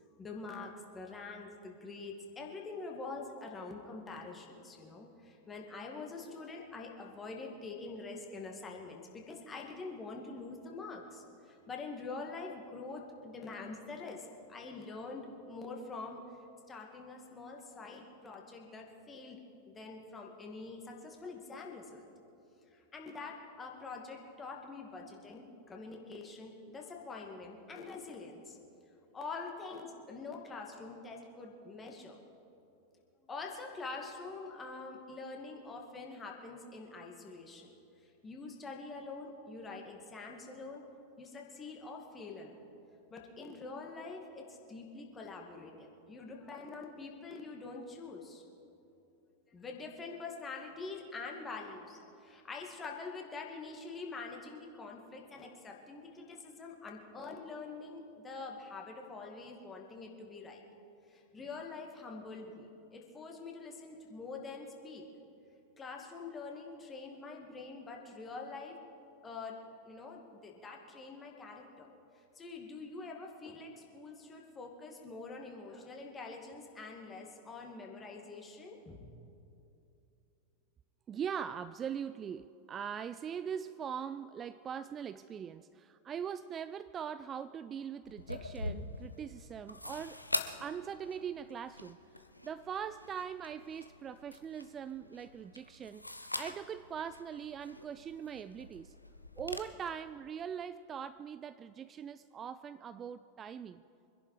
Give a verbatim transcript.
The marks, the ranks, the grades, everything revolves around comparisons, you know. When I was a student, I avoided taking risk in assignments because I didn't want to lose the marks. But in real life, growth demands the risk. I learned more from starting a small side project that failed than from any successful exam result. And that uh, project taught me budgeting, communication, disappointment, and resilience. All things no classroom test could measure. Also, classroom um, learning often happens in isolation. You study alone, you write exams alone, you succeed or fail alone. But in real life, it's deeply collaborative. You depend on people you don't choose with different personalities and values. I struggled with that initially, managing the conflicts and accepting the criticism and unlearning the habit of always wanting it to be right. Real life humbled me. It forced me to listen to more than speak. Classroom learning trained my brain, but real life, uh, you know, th- that trained my character. So, you- do you ever feel like schools should focus more on emotional intelligence and less on memorization? Yeah, absolutely. I say this from like personal experience. I was never taught how to deal with rejection, criticism, or uncertainty in a classroom. The first time I faced professionalism like rejection, I took it personally and questioned my abilities. Over time, real life taught me that rejection is often about timing.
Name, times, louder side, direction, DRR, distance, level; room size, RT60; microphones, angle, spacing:
voice 1, 0.2-16.2 16.7-19.4 19.7-22.1 22.7-28.6 29.1-32.2 33.3-37.7 38.2-40.8 41.2-42.7 43.1-48.4 49.5-60.6 61.1-65.0 65.8-68.8 69.2-69.6 69.9-71.9 72.4-79.1, left 3 dB, 20° left, 1 dB, 2.2 m, -45 dB
voice 2, 81.1-90.3 90.6-92.0 92.4-96.1 96.4-98.9 99.4-103.8, right 8 dB, 25° right, 14 dB, 0.3 m, -41 dB
sound 1, 88.1-99.6, left 1 dB, 85° left, 0.8 m, -44 dB
25.0 x 11.0 x 4.9 m, 2.7 s
figure-of-eight pair, 90°, 0 cm